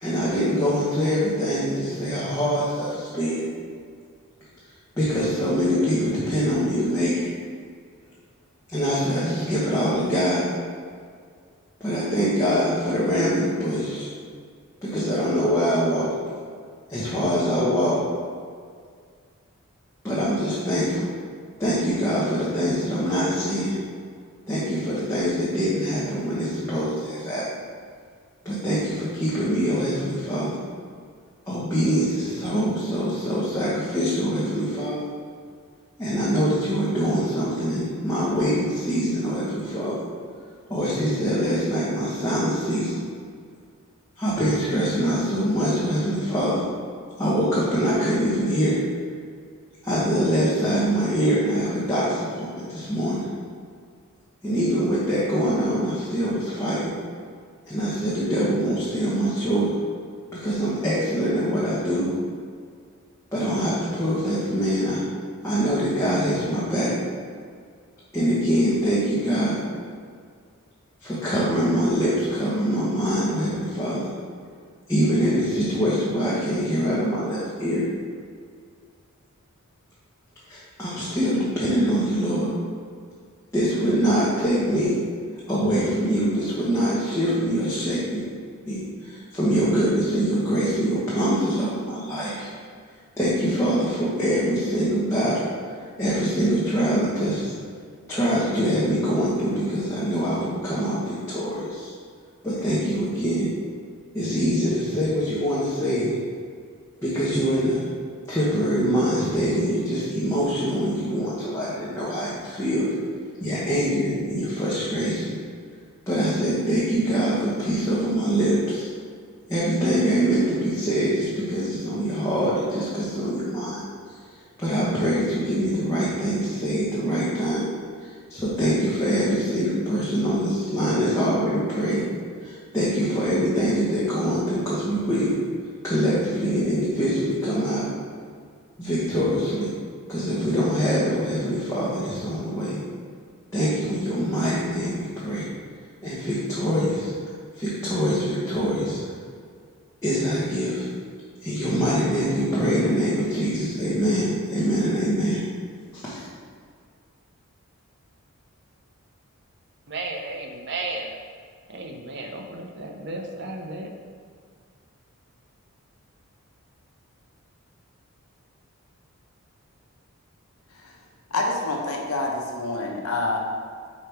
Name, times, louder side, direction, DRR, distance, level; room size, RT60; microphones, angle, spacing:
voice 1, 0.0-3.5 5.0-7.3 8.7-10.5 11.8-14.1 14.8-16.1 16.9-18.0 20.0-21.1 21.6-23.8 24.5-27.4 28.4-30.6 31.5-35.0 36.0-40.0 40.7-43.0 44.2-46.6 47.2-48.8 49.8-53.3 54.4-56.9 57.7-59.7 60.3-62.1 63.3-65.0 65.4-66.9 68.1-69.6 71.0-74.1 74.9-77.8 80.5-82.5 83.5-84.9 85.5-88.2 88.7-92.5 93.2-97.5 98.1-101.9 102.4-103.5 104.1-106.2 107.0-107.8 108.3-113.0 113.4-115.4 116.1-118.9 119.5-123.8 124.1-124.2 124.6-127.7 128.0-132.1 132.4-135.4 135.8-137.9 138.8-139.7 140.1-142.8 143.5-145.4 146.0-147.1 147.5-149.0 150.0-150.9 151.4-155.4, equal, 15° left, -9 dB, 1.1 m, -24 dB
voice 2, 159.9-161.2 161.7-163.9, right 2 dB, 50° right, 2 dB, 0.7 m, -33 dB
voice 3, 171.3-173.4, left 2 dB, 85° left, 0 dB, 1.0 m, -27 dB
5.3 x 4.8 x 4.6 m, 2.1 s
head